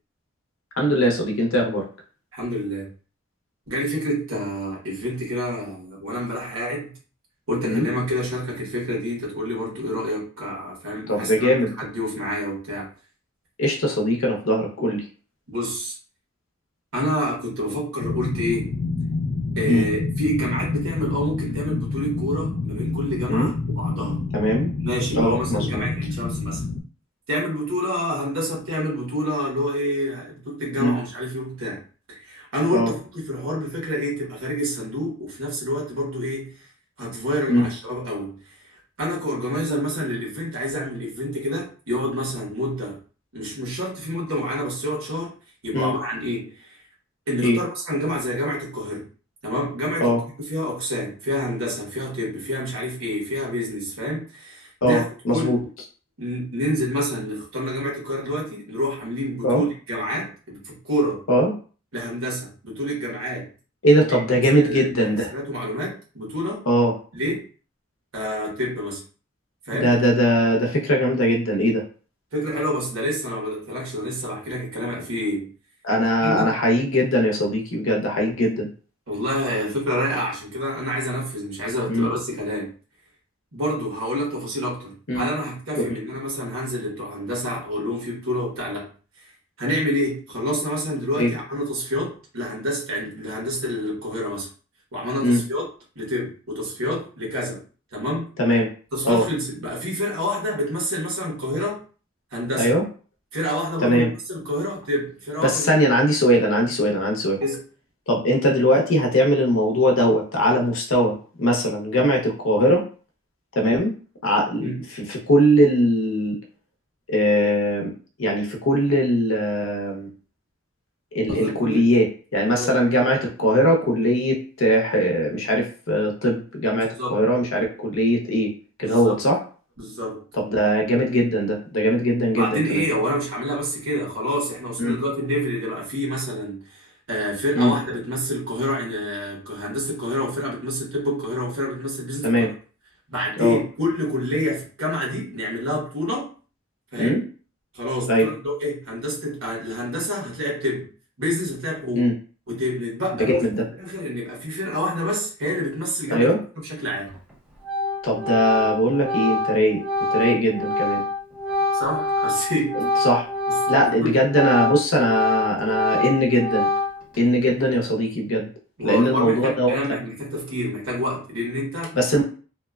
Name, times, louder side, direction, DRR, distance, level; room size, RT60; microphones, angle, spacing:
voice 1, 0.8-1.8 7.6-7.8 11.1-11.7 13.6-15.0 19.6-19.8 23.3-23.5 24.3-24.7 25.1-25.8 30.8-31.0 32.7-32.9 37.5-37.7 45.7-45.9 47.4-47.6 50.0-50.2 54.8-55.6 59.4-59.6 61.3-61.5 63.8-65.3 66.7-66.9 69.7-71.8 75.8-78.7 81.9-82.1 85.1-85.3 85.7-85.9 91.2-91.3 95.2-95.4 98.4-98.7 99.0-99.3 102.5-102.8 103.8-104.1 105.4-107.4 108.1-112.8 113.6-113.9 114.2-116.4 117.1-117.9 118.2-120.1 121.1-122.1 122.3-128.5 128.8-129.4 130.4-132.8 134.8-135.0 137.5-137.7 142.2-142.5 143.4-143.6 146.9-147.2 148.1-148.3 151.9-152.1 153.2-153.6 156.1-156.4 158.0-159.8 160.1-161.0 163.0-163.3 163.7-166.7 167.2-168.5 168.8-169.8 171.9-172.2, equal, 75° left, 1 dB, 0.7 m, -20 dB
voice 2, 2.3-2.9 3.7-6.9 7.5-11.5 11.8-12.9 15.5-15.9 16.9-18.7 19.6-24.2 24.8-26.6 27.3-31.8 32.1-36.5 37.0-38.5 39.0-43.0 43.3-45.3 45.6-46.8 47.3-49.0 49.4-50.2 50.5-55.0 55.3-55.5 56.2-61.2 61.9-63.5 64.1-64.2 64.6-64.9 65.3-66.6 67.1-67.4 68.1-69.0 69.7-69.9 72.3-75.5 76.2-76.6 79.1-82.7 83.5-88.9 89.6-94.5 94.9-95.7 95.9-97.6 97.9-98.3 98.9-101.8 102.3-102.8 103.3-104.0 104.3-105.8 107.4-107.6 114.6-114.8 121.3-121.9 122.5-122.8 126.8-127.2 128.8-129.2 129.8-130.2 132.3-142.5 143.1-146.3 146.9-147.2 147.7-150.9 151.2-152.1 152.5-153.4 153.8-156.3 156.7-157.1 161.7-162.8 163.8-164.2 168.8-172.0, equal, 85° right, -2 dB, 1.1 m, -27 dB
sound 1, 18.0-26.8, left 3 dB, 45° left, 0.3 m, -28 dB
Organ, 157.1-157.3 157.6-164.0 164.3-167.2, left 2 dB, 5° right, 0.6 m, -25 dB
2.8 x 2.1 x 2.3 m, 0.37 s
head